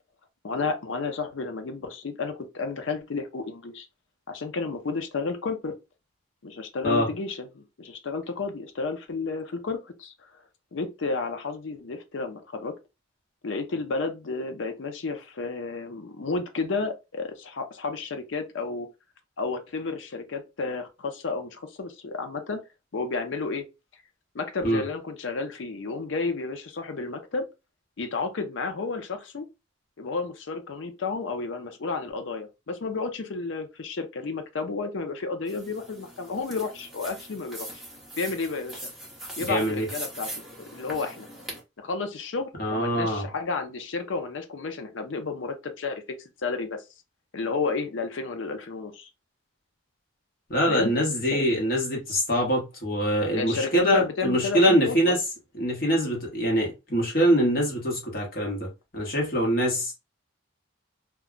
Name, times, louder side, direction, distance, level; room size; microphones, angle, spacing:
voice 1, 0.4-3.9 4.3-5.8 6.4-10.1 10.7-12.7 13.4-18.9 19.4-22.6 22.9-23.7 24.3-27.5 28.0-29.4 30.0-37.7 38.2-38.8 39.4-40.4 40.7-41.3 41.8-46.0 46.4-46.8 47.3-49.1 50.7-50.9 51.3-51.4 53.3-55.1, left 4 dB, 70° left, 0.5 m, -31 dB
sound 1, 35.5-41.6, right 1 dB, ahead, 0.7 m, -41 dB
voice 2, 39.5-39.9 42.6-43.3 50.5-55.2 55.6-59.9, equal, 45° left, 1.0 m, -24 dB
2.3 x 2.1 x 3.6 m
head